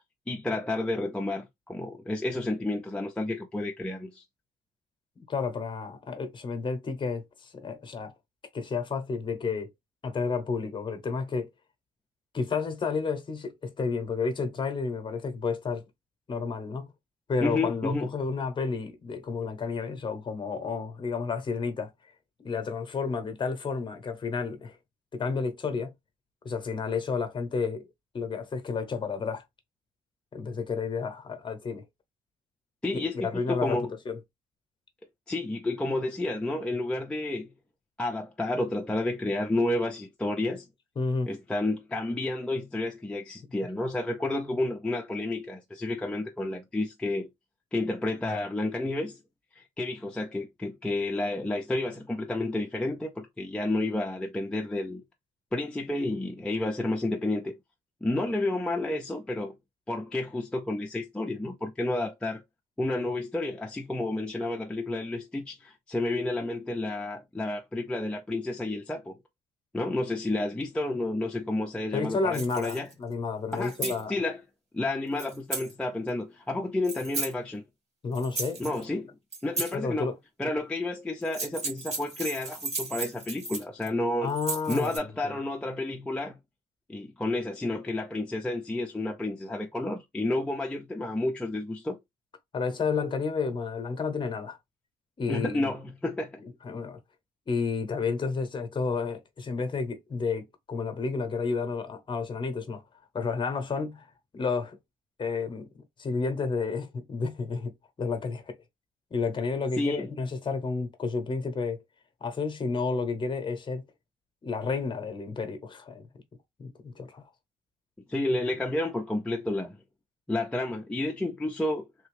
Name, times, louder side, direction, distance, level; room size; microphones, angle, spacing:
voice 1, 0.3-4.2 17.4-18.1 32.8-33.9 35.3-37.5 38.0-40.7 41.3-47.3 47.7-49.2 49.6-55.0 55.5-57.5 58.0-59.5 59.9-62.4 62.8-69.2 69.7-72.9 73.5-74.4 74.7-77.6 78.6-79.1 79.4-80.1 80.4-84.3 84.7-86.4 86.9-92.0 95.3-96.4 109.8-110.1 118.1-119.8 120.3-121.9, left 2 dB, 5° left, 0.5 m, -30 dB
voice 2, 5.2-8.1 8.5-9.7 10.0-11.5 12.3-15.8 16.3-16.9 17.3-21.9 22.4-24.8 25.1-25.9 26.4-29.4 30.3-31.8 33.0-33.8 34.1-34.2 41.0-41.3 71.9-74.1 78.0-78.8 79.7-80.2 84.2-85.0 92.5-94.6 95.2-95.7 96.4-97.0 97.5-102.8 103.1-104.1 104.3-104.8 105.2-108.6 109.1-111.8 112.2-113.8 114.4-116.1 116.6-117.2, left 4 dB, 30° left, 0.9 m, -31 dB
sound 1, 72.3-72.9 73.5-74.0 75.2-75.7 76.8-77.3 78.1-78.8 79.3-79.7 81.2-83.9 84.3-85.0, right 3 dB, 40° right, 1.8 m, -35 dB
3.3 x 2.2 x 3.2 m
cardioid pair, 110°, 17 cm